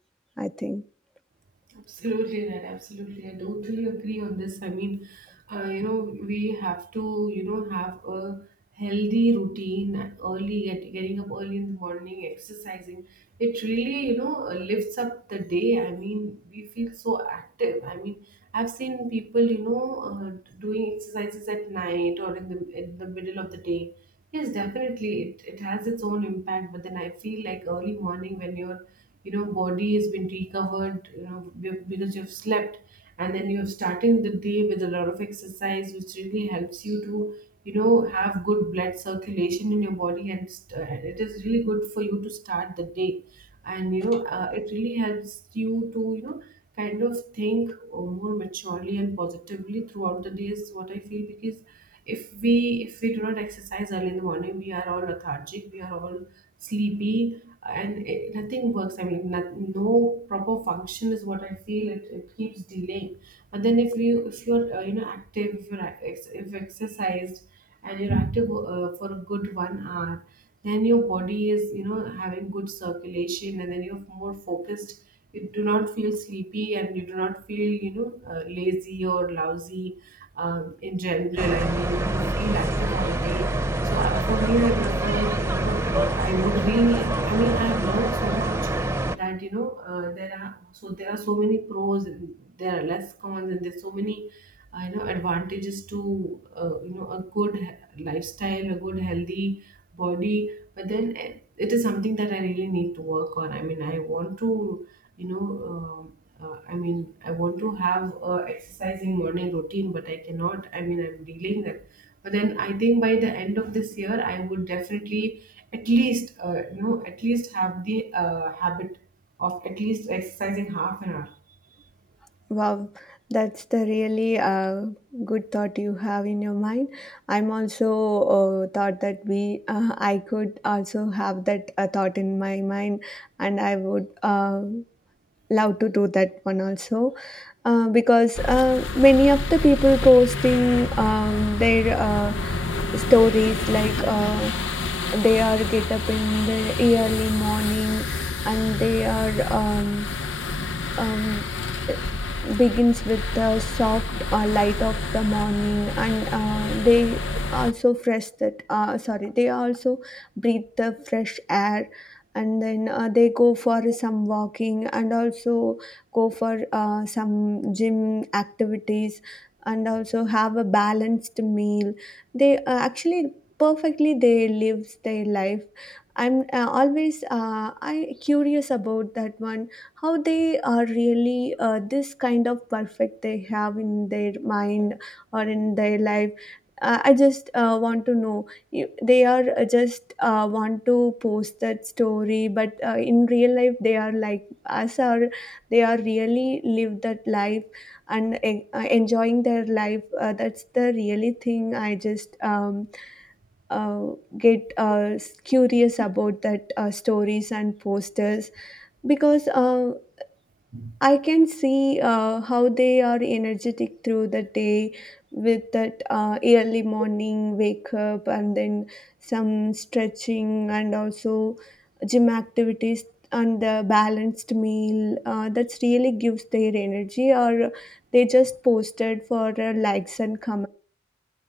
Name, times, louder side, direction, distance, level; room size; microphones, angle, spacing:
voice 1, 0.4-0.8 122.5-134.8 135.5-142.6 142.9-144.7 145.1-150.1 151.0-151.4 151.9-152.0 152.4-157.2 157.5-162.1 162.3-173.3 173.6-194.4 194.6-203.1 203.7-210.0 211.0-221.6 222.0-223.0 223.3-230.7, left 1 dB, 5° left, 0.6 m, -23 dB
voice 2, 1.7-8.5 8.8-13.1 13.4-18.3 18.5-23.9 24.3-28.8 29.2-32.8 33.2-43.2 43.6-46.5 46.8-51.6 52.1-56.3 56.6-67.4 67.8-70.2 70.6-75.0 75.3-83.6 83.8-88.7 89.1-94.4 94.7-104.9 105.2-111.9 112.2-119.0 119.4-121.4 163.9-164.0 210.7-210.9, right 2 dB, 45° right, 0.7 m, -28 dB
sound 1, 81.4-89.2, right 1 dB, 15° right, 0.9 m, -25 dB
sound 2, 138.4-157.7, left 3 dB, 75° left, 1.1 m, -28 dB
17.0 x 10.0 x 6.1 m
head